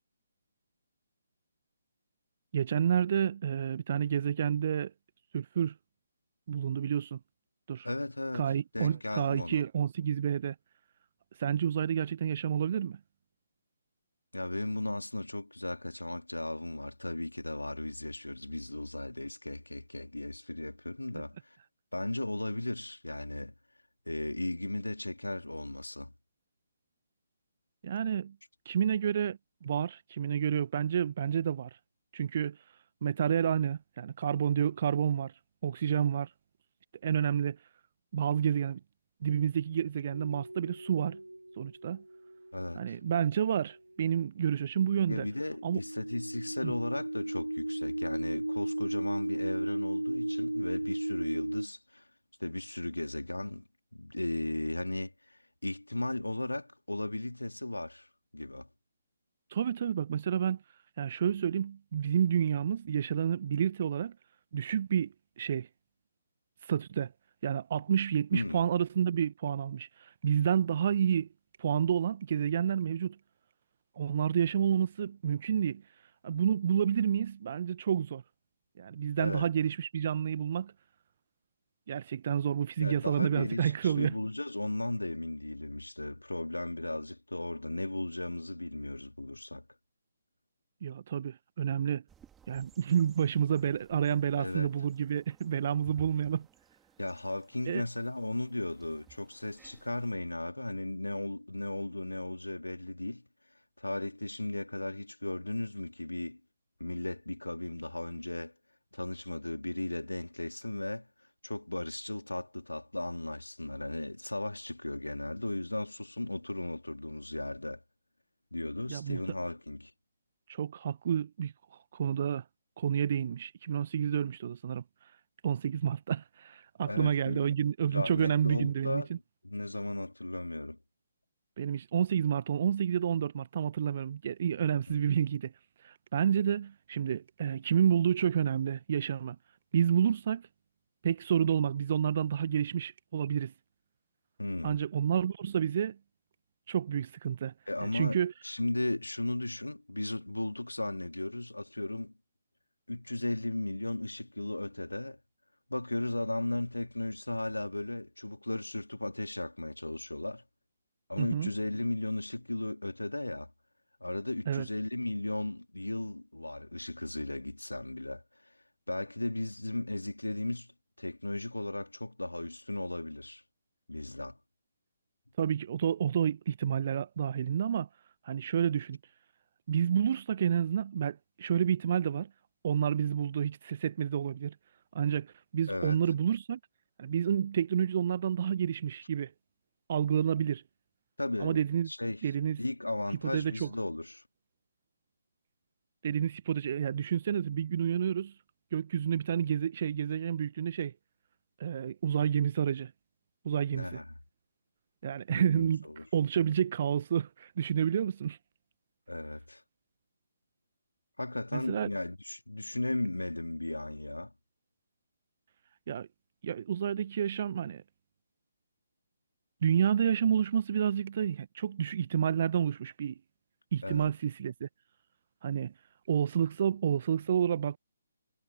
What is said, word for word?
Geçenlerde e, bir tane gezegende sülfür bulundu biliyorsun. Dur. Evet evet K, on, denk geldim K2 ona. on sekiz b'de. Sence uzayda gerçekten yaşam olabilir mi? Ya benim buna aslında çok güzel kaçamak cevabım var. Tabii ki de var, biz yaşıyoruz. Biz de uzaydayız ke ke ke diye espri yapıyorum da. Bence olabilir. Yani e, ilgimi de çeker olması. Yani kimine göre var, kimine göre yok. Bence bence de var. Çünkü materyal aynı. Yani karbon diyor, karbon var, oksijen var. İşte en önemli bazı gezegen dibimizdeki gezegende Mars'ta bile su var sonuçta. Evet. Hani bence var. Benim görüş açım bu Ya yönde. bir de Ama istatistiksel hı, olarak da çok yüksek. Yani koskocaman bir evren olduğu için ve bir sürü yıldız, işte bir sürü gezegen, e, hani ihtimal olarak olabilitesi var gibi. tabii tabii bak mesela ben yani şöyle söyleyeyim bizim dünyamız yaşanabilirte olarak düşük bir şey statüde. Yani altmış yetmiş Hmm. puan arasında bir puan almış. Bizden daha iyi puanda olan gezegenler mevcut. Onlarda yaşam olmaması mümkün değil. Bunu bulabilir miyiz? Bence çok zor. Yani bizden daha Evet. gelişmiş bir canlıyı bulmak gerçekten zor. Bu fizik Ya daha yasalarına birazcık gelişmiş aykırı oluyor. mi bulacağız, ondan da emin değilim işte. Problem birazcık da orada. Ne bulacağımızı bilmiyoruz bulursak. Ya tabii önemli. Yani başımıza bela- arayan belasını da Evet. bulur gibi belamızı bulmayalım. Ya Hawking E, mesela onu diyordu. Çok ses çıkarmayın abi. Hani ne ol, ne olduğu ne olacağı belli değil. Tarihte şimdiye kadar hiç gördünüz mü ki bir millet, bir kavim daha önce tanışmadığı biriyle denkleşsin ve çok barışçıl, tatlı tatlı anlaşsınlar. Hani savaş çıkıyor genelde. O yüzden susun, oturun oturduğunuz yerde diyordu ya Stephen muhte Hawking. çok haklı bir konuda konuya değinmiş. iki bin on sekizde ölmüştü o da sanırım. on sekiz Mart'ta. Aklıma Evet. geldi. O gün, o gün çok Rahmetli önemli bir gündü olup benim da için. ne zaman hatırlamıyorum. Benim için on sekiz Mart, on sekiz ya da on dört Mart tam hatırlamıyorum. Ge- Önemsiz bir bilgiydi. Bence de şimdi e, kimin bulduğu çok önemli yaşamı. Biz bulursak pek sorun olmaz. Biz onlardan daha gelişmiş olabiliriz. Hmm. Ancak onlar bulursa bizi çok büyük sıkıntı. E Ya ama çünkü şimdi şunu düşün. Biz bulduk zannediyoruz. Atıyorum üç yüz elli milyon ışık yılı ötede. Bakıyoruz adamların teknolojisi hala böyle çubukları sürtüp ateş yakmaya çalışıyorlar. hı Ama hı, üç yüz elli milyon ışık yılı ötede ya. Arada evet. üç yüz elli milyon yıl var ışık hızıyla gitsem bile. Belki de bizim eziklediğimiz teknolojik olarak çok daha üstün olabilir bizden. Tabii ki o da, o da ihtimaller dahilinde ama hani şöyle düşün. Biz bulursak en azından ben, şöyle bir ihtimal de var. Onlar bizi buldu hiç ses etmedi de olabilir. Ancak biz onları Evet. bulursak yani bizim teknolojimiz onlardan daha gelişmiş gibi algılanabilir. Tabii Ama dediğiniz şey, dediğiniz ilk avantaj hipotezde bizde çok olur. dediğiniz hipotez yani düşünsenize bir gün uyanıyoruz. Gökyüzünde bir tane geze, şey gezegen büyüklüğünde şey e, uzay gemisi aracı. Uzay gemisi. Yani İlginç olur. oluşabilecek kaosu düşünebiliyor musun? Evet. Hakikaten Mesela yani düş- düşünemedim bir an ya. ya ya uzaydaki yaşam hani dünyada yaşam oluşması birazcık da yani çok düşük ihtimallerden oluşmuş bir ihtimal Evet. silsilesi. Hani olasılıksal olasılıksal olarak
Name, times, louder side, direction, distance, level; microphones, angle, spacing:
voice 1, 2.5-4.9 5.3-5.7 6.5-7.2 7.7-7.9 8.3-10.5 11.4-13.0 27.8-28.3 28.6-31.7 32.1-32.6 33.0-35.3 35.6-36.3 37.0-37.6 38.1-38.8 39.2-41.2 41.6-42.0 42.7-45.3 45.6-45.8 46.6-46.7 59.5-60.6 61.0-64.1 64.5-65.7 66.7-67.1 67.4-69.9 70.2-71.3 71.6-73.2 74.0-75.8 76.2-78.2 78.8-80.7 81.9-84.1 90.8-92.0 92.5-96.5 97.7-97.8 118.9-119.2 120.5-121.5 121.9-122.4 122.8-124.8 125.4-129.2 131.6-135.5 135.8-139.4 139.7-140.4 141.0-143.5 144.6-146.0 146.7-147.5 147.9-148.3 161.2-161.5 164.5-164.7 175.4-177.9 178.3-179.0 179.7-182.3 182.6-184.5 184.9-186.6 187.0-189.3 189.9-190.6 191.4-191.9 192.2-192.6 193.2-193.7 196.0-198.3 198.7-200.9 201.6-202.9 203.4-203.9 205.0-205.9 206.1-208.4 211.5-211.9 215.9-216.1 216.4-217.8 219.6-223.2 223.7-224.7 225.4-225.7 226.1-227.8, right 8 dB, 40° right, 1.4 m, -29 dB
voice 2, 7.8-9.6 14.3-21.4 21.9-23.5 24.1-26.1 42.5-42.9 45.1-52.0 52.4-53.7 53.9-58.1 58.3-58.7 68.3-68.6 79.2-79.5 82.8-89.6 94.4-94.7 97.0-103.2 103.8-106.4 106.8-108.5 108.9-111.1 111.4-117.8 118.5-119.9 126.9-127.5 127.9-129.1 129.4-130.8 134.9-135.0 144.4-144.8 147.7-152.1 152.9-155.2 155.7-160.4 161.1-163.5 164.0-168.2 168.9-170.7 171.0-173.4 173.9-174.4 185.7-186.0 191.2-191.6 191.9-192.3 192.6-194.2 203.7-204.1 205.3-206.1 209.1-209.6 211.2-214.3 223.8-224.1, left 1 dB, 80° left, 3.2 m, -36 dB
sound 1, 40.1-42.7 45.0-51.7, right 1 dB, 80° right, 0.4 m, -35 dB
sound 2, 92.1-100.1, right 9 dB, 10° right, 3.3 m, -61 dB
figure-of-eight pair, 140°, 0 cm